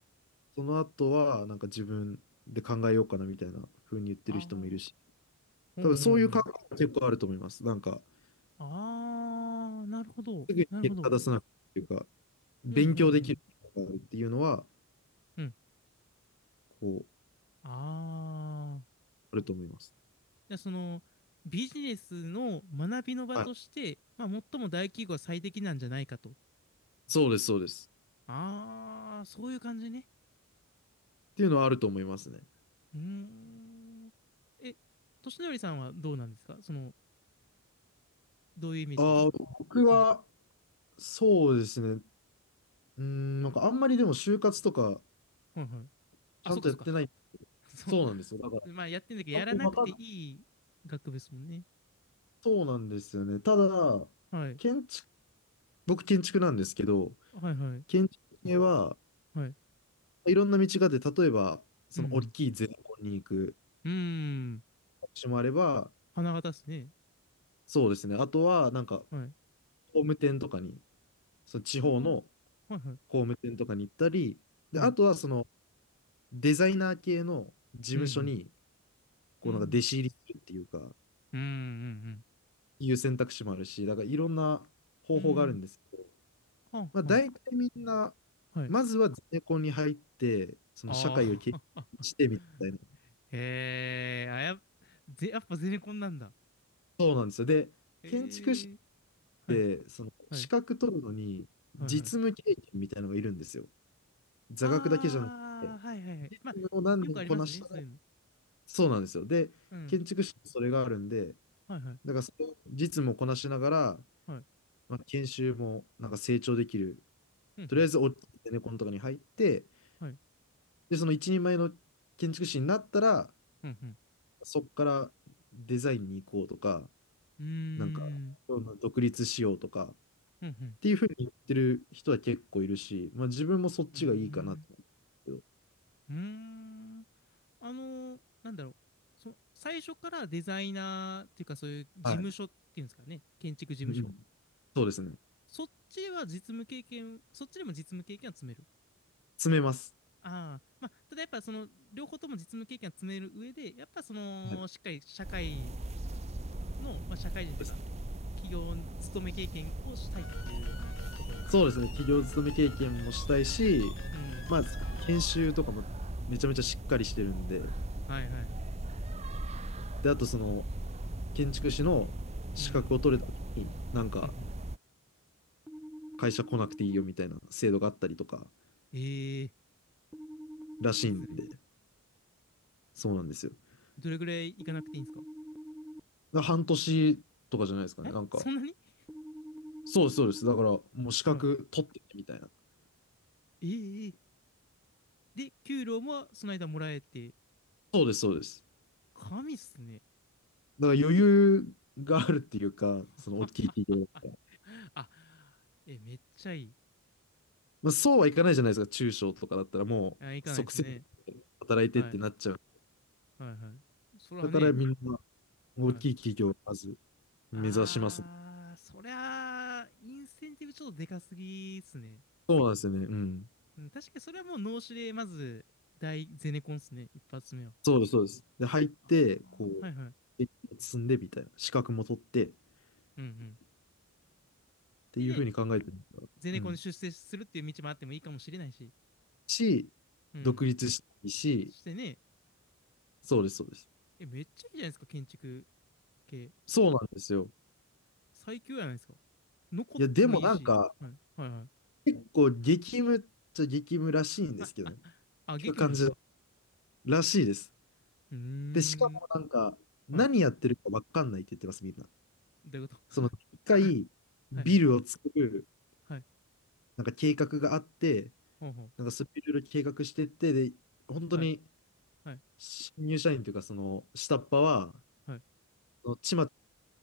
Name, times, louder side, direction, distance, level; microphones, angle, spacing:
voice 1, 0.6-2.2 2.5-4.9 5.8-6.4 6.7-8.0 10.5-11.4 11.8-12.0 12.6-13.3 13.8-14.6 16.8-17.0 19.3-19.8 23.3-23.5 27.1-27.8 31.4-32.4 39.0-40.2 41.0-42.0 43.0-45.0 46.5-47.1 47.9-48.7 49.3-49.9 52.4-54.1 54.6-55.0 55.9-57.1 57.9-58.1 58.4-58.9 60.2-61.6 62.0-63.5 65.2-65.9 67.7-69.0 69.9-70.8 71.5-72.2 73.1-74.3 74.7-75.4 76.3-77.5 77.8-78.4 79.4-80.1 80.5-80.9 82.8-84.6 85.1-85.7 86.9-88.1 88.7-90.5 90.8-91.4 92.0-92.8 97.0-97.7 98.1-98.7 99.5-101.5 101.8-103.7 104.6-105.3 105.6-105.7 106.5-107.8 108.7-109.5 109.9-111.3 112.0-114.0 114.9-117.0 117.7-118.1 118.4-119.6 120.9-121.8 122.2-123.3 124.5-125.1 125.5-126.9 127.8-128.1 128.5-129.9 130.8-134.6 135.3-135.4 142.0-142.2 143.8-144.1 144.8-145.1 149.4-149.8 154.4-154.6 161.5-163.9 164.5-165.8 166.3-167.7 170.0-170.6 171.3-172.1 172.6-173.3 173.6-174.3 176.2-178.5 180.8-181.5 183.0-183.5 186.3-187.2 187.5-188.5 189.9-191.9 192.1-192.5 197.9-198.6 200.8-204.4 207.8-210.1 210.5-210.8 211.7-212.6 214.4-215.2 215.8-217.0 217.5-218.2 222.5-223.4 227.8-229.8 230.4-230.5 230.8-232.5 235.2-236.3 236.5-236.7 239.5-239.9 240.4-241.7 243.3-243.8 246.7-247.5 250.0-250.9 252.1-253.2 253.5-254.9 255.7-256.1 257.0-257.6 258.7-259.8 260.1-262.1 263.2-263.3 263.7-264.1 264.5-265.6 267.0-268.3 269.0-270.7 271.1-271.6 272.6-274.9 276.0-276.5, left 3 dB, 85° left, 1.3 m, -29 dB
voice 2, 4.3-4.8 5.8-6.4 8.6-11.1 12.7-13.4 15.4-15.5 17.6-18.8 20.5-21.0 21.4-26.3 28.3-30.0 32.9-34.1 34.6-34.7 35.2-36.9 38.6-39.2 39.9-40.0 45.5-45.9 46.4-46.8 47.6-48.2 48.6-50.4 50.8-51.6 54.3-54.6 57.3-57.8 59.3-59.5 62.0-62.3 63.8-64.6 66.2-66.9 69.1-69.3 71.8-72.1 72.7-73.0 74.7-74.9 77.9-78.3 79.4-79.8 81.3-82.2 85.1-85.6 86.7-87.2 88.5-88.7 90.9-91.4 92.3-92.5 93.3-96.3 98.0-98.8 99.5-99.6 100.3-100.5 101.8-102.1 104.6-106.6 107.0-108.0 109.7-110.0 111.7-112.0 114.3-114.4 117.6-117.8 120.0-120.2 123.6-124.0 127.4-128.4 130.4-130.8 133.9-134.7 136.1-137.0 137.6-138.7 139.2-142.5 142.8-144.1 145.5-148.6 150.2-155.8 156.8-157.8 158.4-160.7 161.3-161.7 164.1-164.5 168.1-168.6 172.6-173.1 174.2-174.5 178.9-179.5 181.0-181.1 184.0-185.2 188.0-188.1 188.4-188.7 191.3-191.5 193.6-194.1 195.4-197.3 199.2-200.0 203.4-203.5 204.6-205.5 205.9-206.7 210.2-211.0 212.0-212.2 213.4-213.8 214.1-214.7 215.9-216.0 217.5-222.2 223.8-225.6 226.0-227.7 229.6-230.1 233.2-233.6 235.2-235.4 236.4-238.9 240.3-240.6 241.9-242.2 244.2-245.6 246.3-246.5 248.4-249.0 249.7-250.7 251.0-251.7 254.6-254.7 255.0-255.2 255.5-256.0 258.3-259.2 260.1-260.3 262.6-263.2 264.6-264.8 266.1-266.2 268.6-268.9 271.3-271.5 272.2-272.4 275.3-275.4, left 2 dB, 45° left, 1.8 m, -39 dB
sound 1, 155.2-174.8, right 1 dB, 30° right, 1.4 m, -38 dB
sound 2, 160.1-165.5, left 5 dB, 65° left, 3.5 m, -48 dB
sound 3, 175.7-177.0 180.1-181.5 184.6-186.0 189.1-190.5, equal, ahead, 1.3 m, -45 dB
head